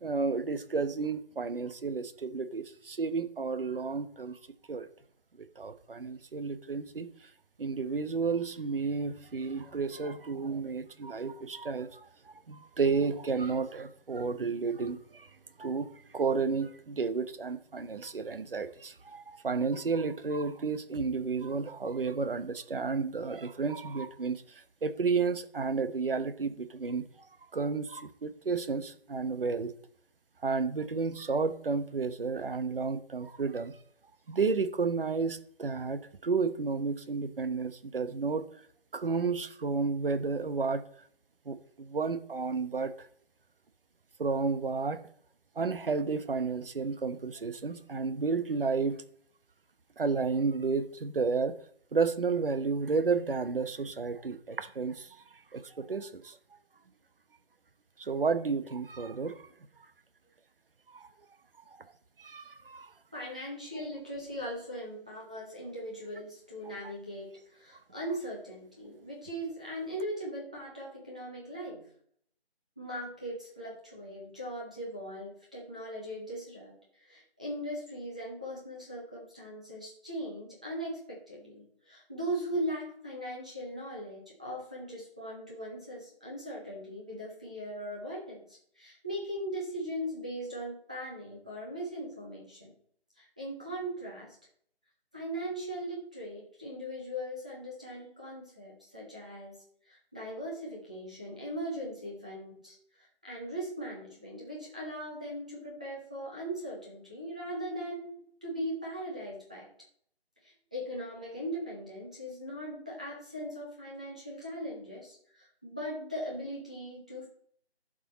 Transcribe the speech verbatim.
uh, discussing financial stability, saving or long-term security. Without financial literacy, individuals may feel pressure to match lifestyles they cannot afford, leading to chronic debts and financial anxieties. Financial literacy individuals, however, understand the difference between appearance and reality, between consequences and wealth, and between short-term pressure and long-term freedom. They recognize that true economic independence does not comes from whether what one on, but from what unhealthy financial compositions and build life aligned with their personal value rather than the society expense expectations. So, what do you think further? Financial literacy also empowers individuals to navigate uncertainty, which is an inevitable part of economic life. Markets fluctuate, jobs evolve, technology disrupt, industries and personal circumstances change unexpectedly. Those who lack financial knowledge often respond to uncer- uncertainty with a fear or avoidance, making decisions based on panic or misinformation. In contrast, financial literate individuals understand concepts such as diversification, emergency funds, and risk management, which allow them to prepare for uncertainty rather than to be paralyzed by it. Economic independence is not the absence of financial challenges, but the ability to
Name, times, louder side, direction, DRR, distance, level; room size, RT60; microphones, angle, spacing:
voice 1, 0.0-4.4 4.7-4.9 5.4-7.3 7.6-15.3 15.6-27.1 27.5-29.7 30.4-33.8 34.3-38.5 38.9-40.8 41.5-43.1 44.2-45.0 45.6-49.0 50.0-51.5 51.9-55.2 55.5-56.4 58.0-59.5 60.9-61.1 61.7-61.8 62.2-62.9, right 4 dB, 55° right, 12 dB, 1.0 m, -32 dB
voice 2, 63.1-71.8 72.8-92.7 93.2-94.4 95.1-99.6 99.9-108.1 108.4-109.7 110.4-117.3, equal, 5° right, -5 dB, 0.7 m, -39 dB
11.0 x 6.4 x 4.1 m, 0.63 s
figure-of-eight pair, 165°, 32 cm